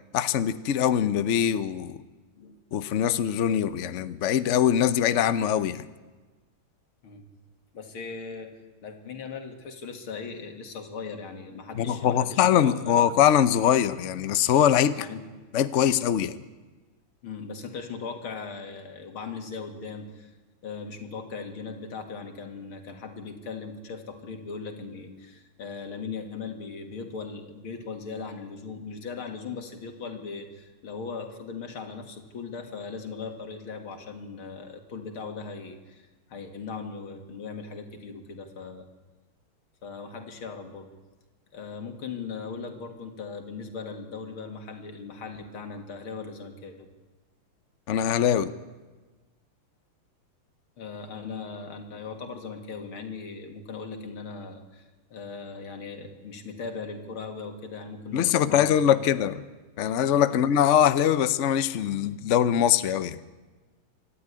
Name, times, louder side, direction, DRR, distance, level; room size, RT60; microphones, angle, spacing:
voice 1, 0.1-2.0 2.7-5.9 11.8-15.1 15.5-16.4 47.9-48.5 58.1-59.4 59.8-63.2, left 9 dB, 65° left, 13 dB, 0.7 m, -22 dB
voice 2, 7.7-8.5 8.8-13.1 15.0-15.2 17.2-20.3 20.6-38.9 39.8-40.9 41.5-46.9 50.8-59.3 60.3-60.4, left 4 dB, 90° left, 5 dB, 2.9 m, -39 dB
25.5 x 11.5 x 9.7 m, 1.3 s
omnidirectional pair, 2.3 m